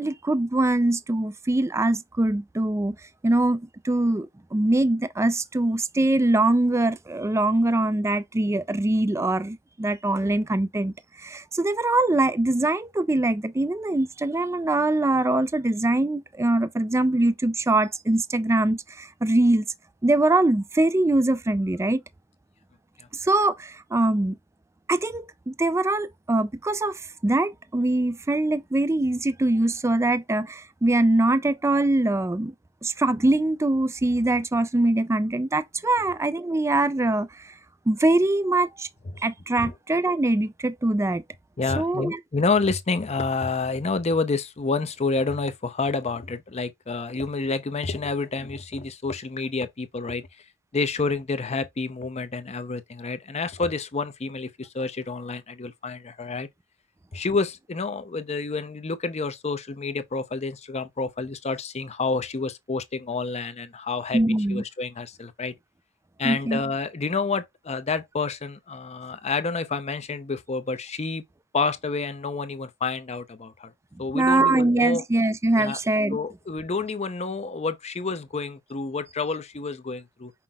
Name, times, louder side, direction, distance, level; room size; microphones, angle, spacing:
voice 1, 0.0-3.0 3.2-19.7 20.0-22.0 23.2-24.4 24.9-32.5 32.8-37.5 37.9-38.9 39.2-41.2 41.8-42.2 64.1-64.6 66.2-66.6 74.1-76.2, right 2 dB, 15° right, 0.4 m, -23 dB
voice 2, 41.6-50.3 50.7-56.5 57.1-64.2 64.5-65.5 66.2-71.2 71.5-73.7 74.0-75.0 75.6-75.8 76.1-80.3, left 4 dB, 35° left, 0.6 m, -29 dB
5.7 x 2.1 x 3.5 m
head